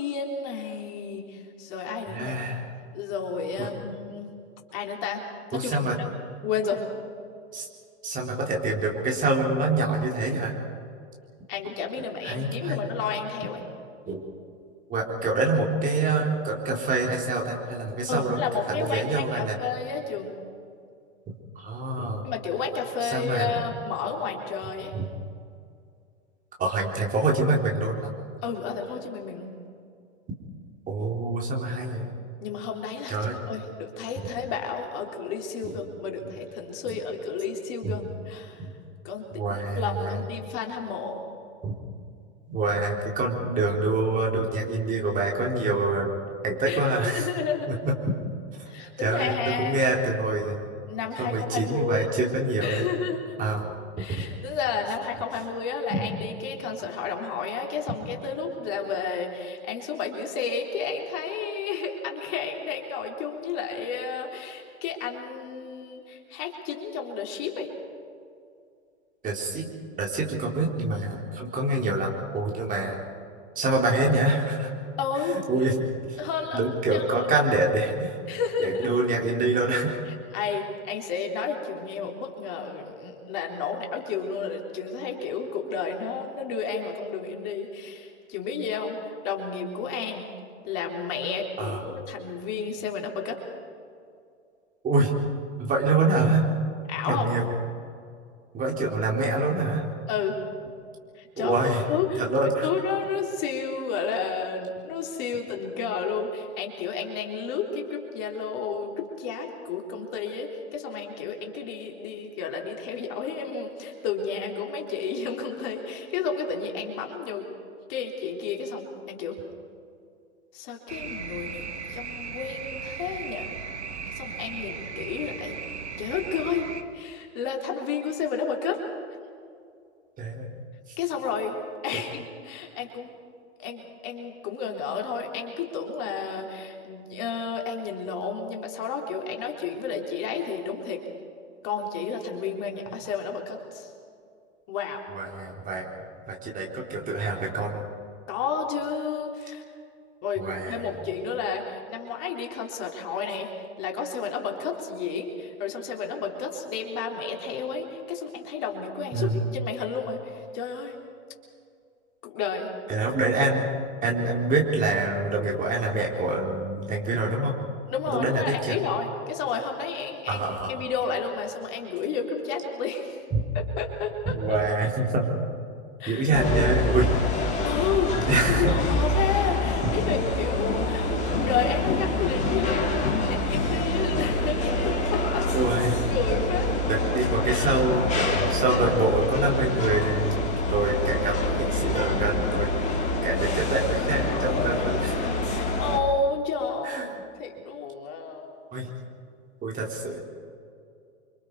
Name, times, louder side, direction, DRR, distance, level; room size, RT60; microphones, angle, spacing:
voice 1, 0.0-2.4 2.9-4.3 4.7-5.9 6.4-6.8 11.5-13.6 18.1-20.3 22.2-24.9 28.4-29.5 32.4-33.2 33.5-38.6 39.0-39.4 39.8-41.2 46.7-47.7 48.7-49.8 50.9-52.1 52.6-53.2 54.0-67.7 75.0-75.5 76.2-76.7 76.9-77.3 78.3-79.0 80.3-90.3 90.6-93.4 96.9-97.3 100.1-100.4 101.2-117.4 117.9-119.4 120.5-123.5 124.1-125.6 126.0-128.8 131.0-131.6 131.8-133.1 133.6-141.0 141.6-143.9 144.7-145.1 148.3-149.6 150.2-161.0 162.2-162.7 167.9-170.4 170.7-173.2 173.5-174.6 176.0-176.3 177.6-185.5 186.1-186.8 187.5-187.8 195.5-197.1 197.4-198.5, left 6 dB, 40° left, 1 dB, 3.6 m, -31 dB
voice 2, 2.1-2.7 5.5-6.0 7.5-7.7 8.0-10.6 12.2-12.9 14.1-14.2 14.9-18.4 18.7-19.6 21.6-22.3 23.1-23.7 24.9-25.1 26.6-28.1 30.9-32.1 33.1-33.3 35.6-35.7 37.8-37.9 38.6-38.7 39.4-40.2 41.6-41.7 42.5-46.1 46.4-47.3 47.7-47.9 48.8-50.7 51.2-52.9 53.4-54.2 55.9-56.1 69.2-73.0 73.6-74.7 75.5-76.2 76.5-78.2 78.6-80.0 91.6-91.8 94.8-95.1 95.6-96.5 97.1-97.4 98.5-99.9 101.4-101.8 102.2-102.7 130.2-130.6 145.1-145.9 146.3-147.8 150.4-150.7 159.1-159.4 162.9-163.7 164.0-167.6 168.1-168.8 170.3-170.8 173.3-173.4 174.3-175.4 176.1-177.1 178.1-178.8 185.5-186.0 186.9-192.7 193.2-195.3 196.8-197.2 198.7-198.9 199.6-200.2, right 2 dB, 25° right, 0 dB, 4.0 m, -26 dB
sound 1, 120.9-126.8, right 6 dB, 70° right, 1.9 m, -37 dB
sound 2, 176.3-196.0, left 2 dB, 20° left, 3.0 m, -26 dB
29.5 x 25.0 x 4.8 m, 2.3 s
figure-of-eight pair, 100°, 35 cm